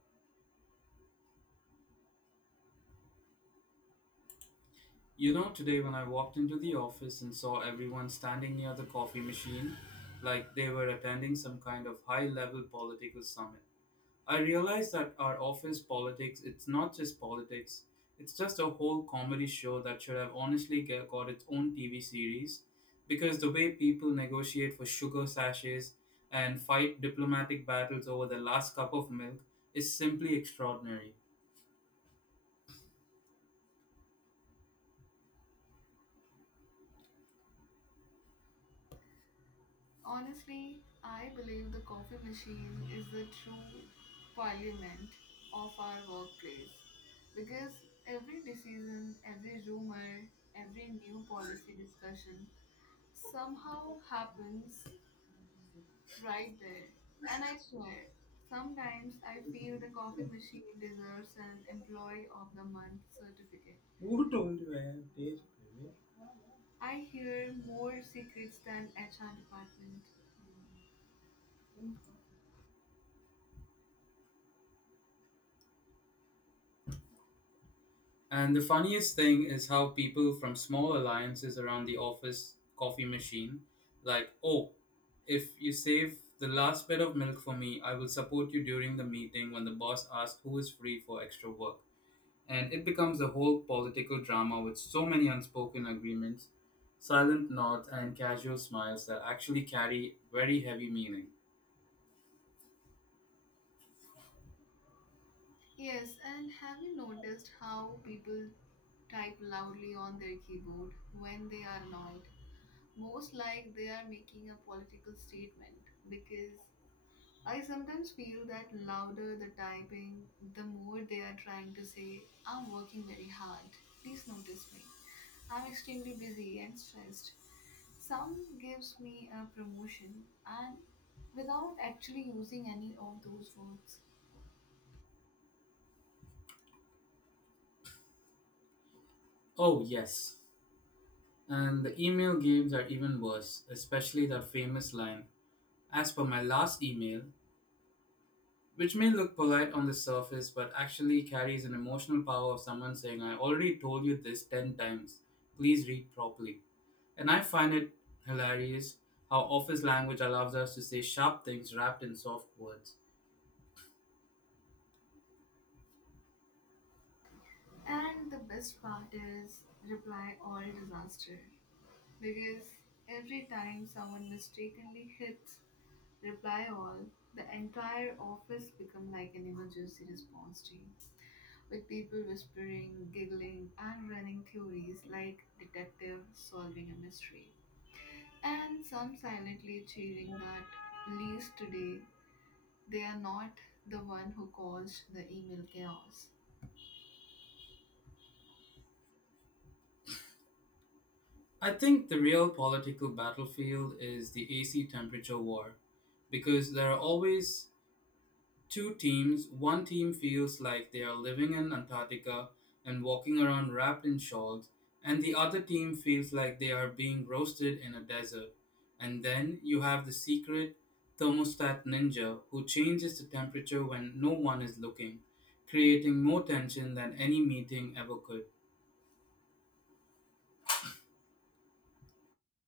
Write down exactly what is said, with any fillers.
You know, today when I walked into the office and saw everyone standing near the coffee machine, like they were attending some kind of high level political summit, I realized that our office politics, it's not just politics, it's just a whole comedy show that should have honestly get, got its own T V series. Because the way people negotiate for sugar sachets and fight diplomatic battles over the last cup of milk is simply extraordinary. Honestly, I believe the coffee machine is the true parliament of our workplace because every decision, every rumor, every new policy discussion somehow happens right there. And I swear, sometimes I feel the coffee machine deserves an Employee of the Month certificate. Who told you I have taste baby? I hear more secrets than H R department. And the funniest thing is how people from small alliances around the office coffee machine, like, oh, if you save the last bit of milk for me, I will support you during the meeting when the boss asks who is free for extra work. And it becomes a whole political drama with so many unspoken agreements, silent nods, and casual smiles that actually carry very heavy meaning. Yes, and have you noticed how people type loudly on their keyboard when they are annoyed? Most like they are making a political statement because I sometimes feel that louder the typing, the more they are trying to say, I'm working very hard. Please notice me. I'm extremely busy and stressed. Some gives me a promotion and without actually using any of those words. Oh, yes. And the email games are even worse, especially that famous line. As per my last email, which may look polite on the surface but actually carries an emotional power of someone saying, I already told you this ten times. Please read properly. And I find it hilarious how office language allows us to say sharp things wrapped in soft words. And the best part is reply all disaster. Because every time someone mistakenly hits reply all, the entire office become like an emergency response team. With people whispering, giggling, and running theories like detectives solving a mystery. And some silently cheering that least today they are not the one who caused the email chaos. I think the real political battlefield is the A C temperature war because there are always two teams. One team feels like they are living in Antarctica and walking around wrapped in shawls, and the other team feels like they are being roasted in a desert. And then you have the secret thermostat ninja who changes the temperature when no one is looking, creating more tension than any meeting ever could.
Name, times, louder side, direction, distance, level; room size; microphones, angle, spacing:
voice 1, 5.2-13.6 14.3-17.8 18.3-22.6 23.1-25.9 26.3-29.4 29.7-31.1 32.7-32.8 50.6-50.7 51.4-51.6 55.6-55.7 56.1-56.2 57.2-57.4 59.4-59.5 60.1-60.3 64.0-65.4 65.7-65.9 66.2-66.3 70.4-70.7 71.8-71.9 76.9-77.0 78.3-82.5 82.8-83.6 84.0-84.7 85.3-86.1 86.4-91.7 92.5-96.4 97.0-101.3 137.8-138.0 139.6-140.3 141.5-145.2 145.9-147.3 148.8-155.1 155.6-156.5 157.2-157.9 158.3-158.9 159.3-162.8 200.1-200.3 201.6-205.7 206.3-207.6 208.7-212.5 212.8-214.6 215.0-218.5 219.0-220.7 221.2-225.2 225.7-228.4 230.7-231.0, left 2 dB, 20° left, 0.7 m, -34 dB
voice 2, 40.0-55.0 56.2-58.1 58.5-63.8 66.8-70.3 70.8-70.9 72.5-72.6 104.9-105.0 105.8-108.6 109.1-116.6 117.1-130.8 131.3-134.0 134.3-134.5 134.9-135.0 167.2-172.8 173.1-175.6 176.2-180.9 181.2-187.5 187.9-192.1 192.4-192.6 192.9-196.3 196.8-197.8 198.2-198.8, left 3 dB, 65° left, 0.7 m, -45 dB
3.4 x 3.1 x 2.5 m
head